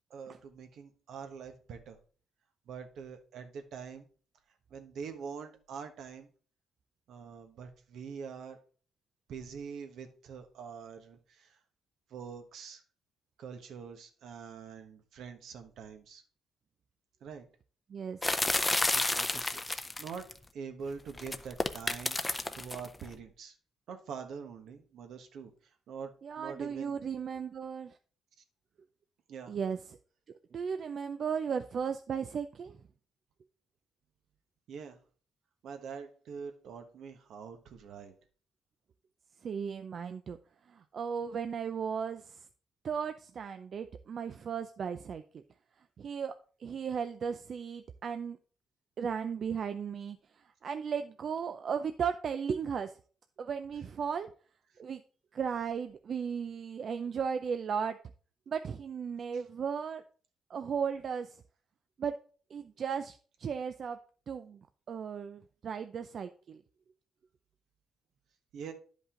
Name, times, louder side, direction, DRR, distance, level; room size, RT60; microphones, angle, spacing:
voice 1, 0.1-2.0 2.7-4.1 4.7-6.3 7.1-8.6 9.3-11.6 12.1-12.8 13.4-16.2 17.2-17.5 18.9-20.3 20.5-23.6 23.9-25.5 25.9-27.0 29.3-29.6 34.7-35.0 35.6-38.1 59.3-59.4 68.5-68.7, right 6 dB, 75° right, 6 dB, 1.3 m, -44 dB
voice 2, 17.9-18.9 26.2-28.0 29.5-29.8 30.5-32.8 39.4-40.4 40.7-42.4 42.8-45.4 46.0-48.4 49.0-50.2 50.6-52.9 53.4-54.3 54.8-55.0 55.3-58.0 58.5-60.0 60.5-61.4 62.0-62.2 62.5-64.0 64.3-64.6 64.9-66.6, right 7 dB, 55° right, 9 dB, 0.5 m, -36 dB
Rocks falling over rocks over a steep hill like a cliff, 18.2-20.3 21.2-22.9, left 2 dB, 15° left, 0.6 m, -30 dB
10.5 x 5.4 x 3.8 m, 0.41 s
cardioid pair, 90°, 0 cm